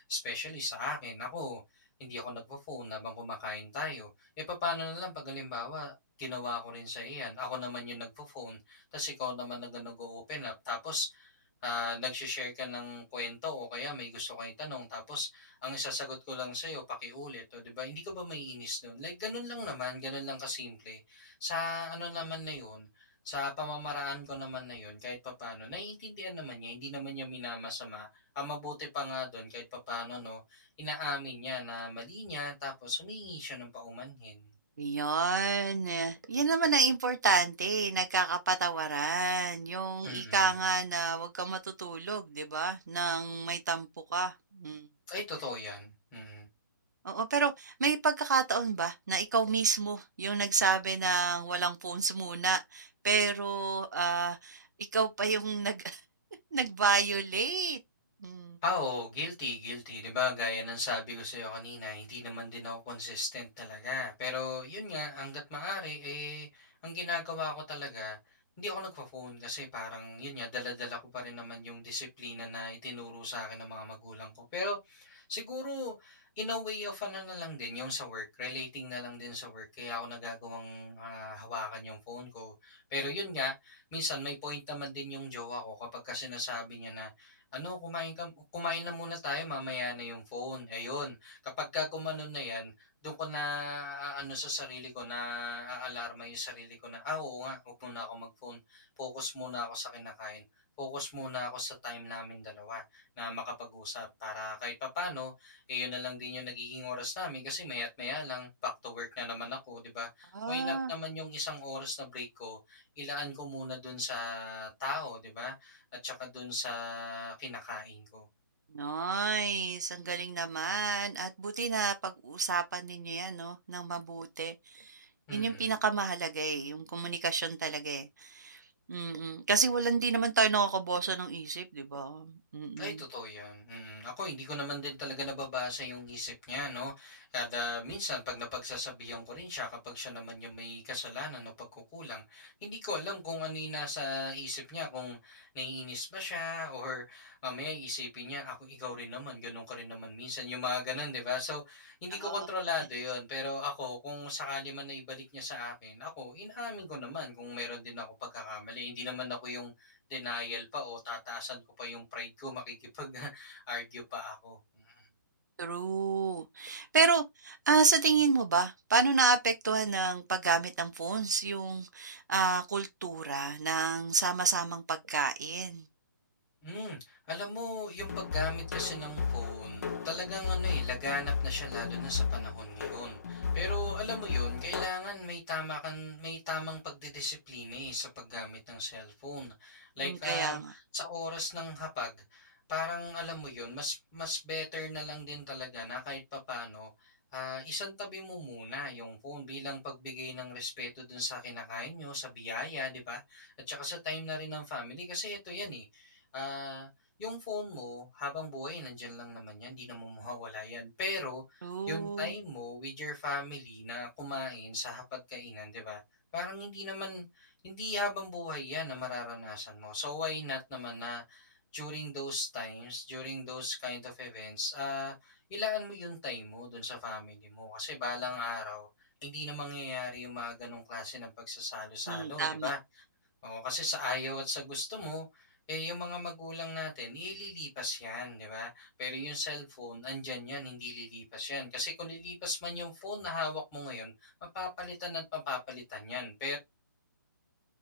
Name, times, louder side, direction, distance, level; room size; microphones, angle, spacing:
voice 1, 0.0-1.6 2.0-4.1 4.4-11.3 11.6-28.1 28.3-34.5 40.0-40.5 45.1-46.5 58.6-68.2 68.6-100.4 100.8-118.2 125.3-125.7 132.8-165.1 176.6-206.9 207.2-216.0 216.3-228.9 229.2-232.8 233.4-235.3 235.7-246.6, left 3 dB, 20° left, 1.4 m, -38 dB
voice 2, 34.8-44.9 47.0-54.6 54.9-56.0 56.5-57.8 58.2-58.6 110.3-110.9 118.7-125.1 125.3-128.6 128.9-133.0 152.2-152.4 165.6-175.9 190.0-190.6 211.6-212.3 232.1-232.7, right 4 dB, 60° right, 0.4 m, -30 dB
sound 1, 178.0-184.9, left 6 dB, 45° left, 0.6 m, -34 dB
2.5 x 2.3 x 2.6 m
figure-of-eight pair, 140°, 11 cm